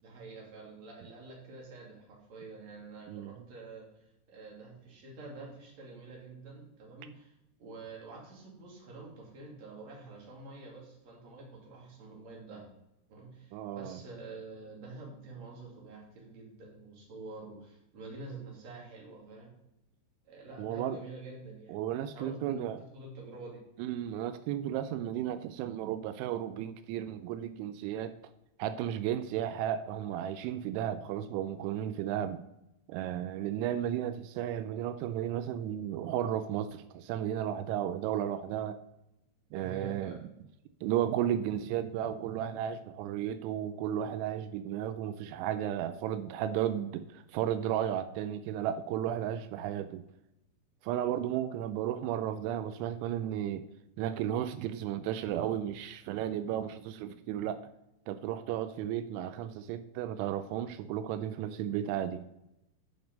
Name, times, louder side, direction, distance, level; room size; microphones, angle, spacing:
voice 1, 0.0-7.3 7.6-12.7 13.1-19.5 20.2-21.8 22.1-23.6 39.5-40.1, right 3 dB, 45° right, 3.2 m, -47 dB
voice 2, 13.5-14.0 20.6-21.0 21.7-22.8 23.8-28.2 28.6-32.4 32.9-38.8 39.5-40.2 40.8-50.0 50.8-53.7 54.0-57.6 58.1-62.3, right 10 dB, 90° right, 3.0 m, -34 dB
10.5 x 5.4 x 5.2 m
omnidirectional pair, 5.3 m